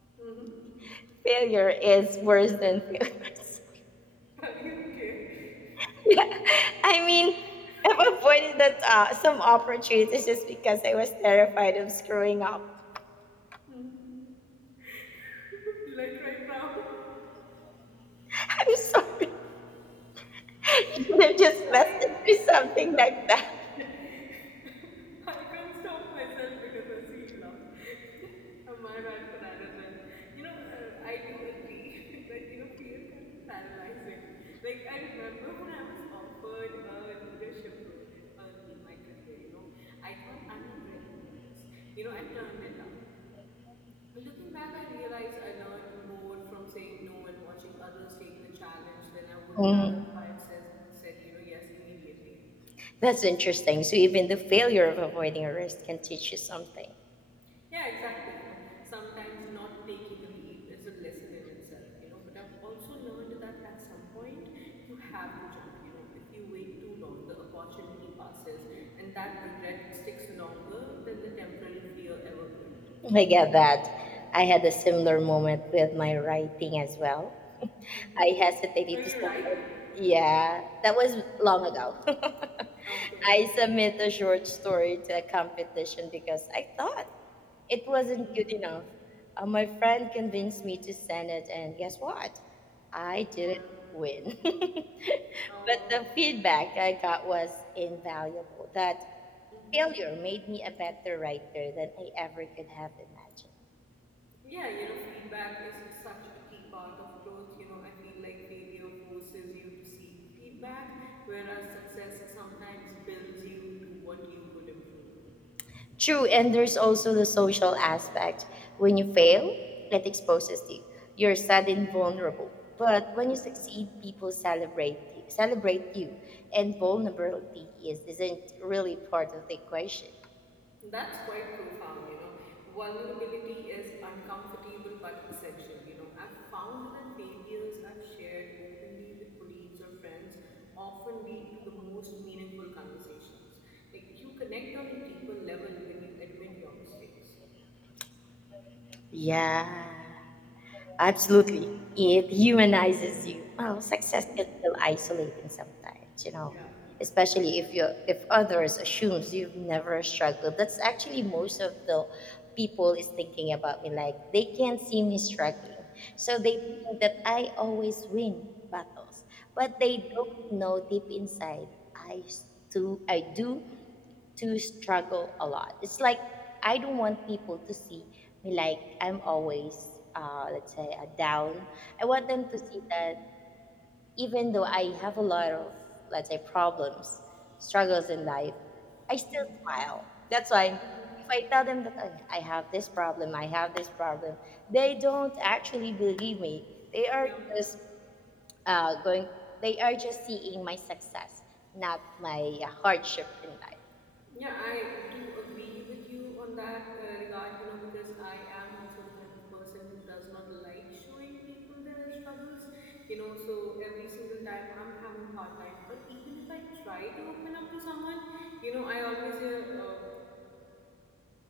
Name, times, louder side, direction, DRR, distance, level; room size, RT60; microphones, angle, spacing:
voice 1, 0.2-0.6 4.4-6.0 7.7-7.9 13.7-14.0 14.8-17.0 17.5-17.6 20.8-21.1 21.6-22.1 22.7-23.0 23.8-28.4 28.7-42.9 44.1-52.4 57.5-72.7 78.0-78.3 78.9-79.7 81.4-81.8 82.9-83.4 88.1-88.4 93.3-93.8 95.5-96.0 99.5-99.9 104.4-115.2 123.4-123.6 130.8-147.4 154.1-154.4 156.3-156.8 166.4-166.8 169.9-170.4 182.5-182.9 187.4-187.8 189.2-189.6 190.8-191.2 197.1-197.4 202.0-202.2 204.3-220.2, equal, 10° right, -4 dB, 4.0 m, -43 dB
voice 2, 1.2-3.1 5.8-7.3 7.8-12.6 18.3-19.3 20.6-21.9 22.3-23.5 49.6-50.0 53.0-56.6 73.0-73.8 74.3-77.3 77.9-79.0 79.5-79.6 80.0-82.3 82.8-85.5 85.8-87.0 87.7-88.8 89.4-90.8 91.1-92.3 92.9-93.6 93.9-94.7 95.0-97.5 97.8-98.4 98.8-98.9 99.7-102.5 102.8-102.9 116.0-118.3 118.8-119.5 119.9-120.0 120.3-120.6 121.2-122.5 122.8-123.4 123.7-123.9 124.2-124.9 125.4-126.1 126.5-127.4 127.8-128.4 128.6-129.3 129.7-130.0 149.1-150.0 151.0-151.6 152.0-155.3 156.3-156.5 157.2-157.9 158.3-162.1 162.6-165.5 166.2-166.6 166.9-168.4 168.7-168.8 169.6-170.2 170.5-171.7 172.1-172.2 172.7-173.6 174.4-175.7 176.0-176.2 176.6-177.6 177.9-178.0 178.4-179.7 180.1-181.6 182.0-182.5 182.9-183.1 184.2-185.7 186.1-186.9 187.7-188.5 189.1-190.0 190.3-190.8 191.3-194.3 194.7-196.6 196.9-197.7 198.7-199.3 199.6-200.8 201.1-201.2 201.8-203.2, left 1 dB, 5° left, 10 dB, 0.4 m, -26 dB
20.0 x 16.5 x 8.5 m, 2.9 s
head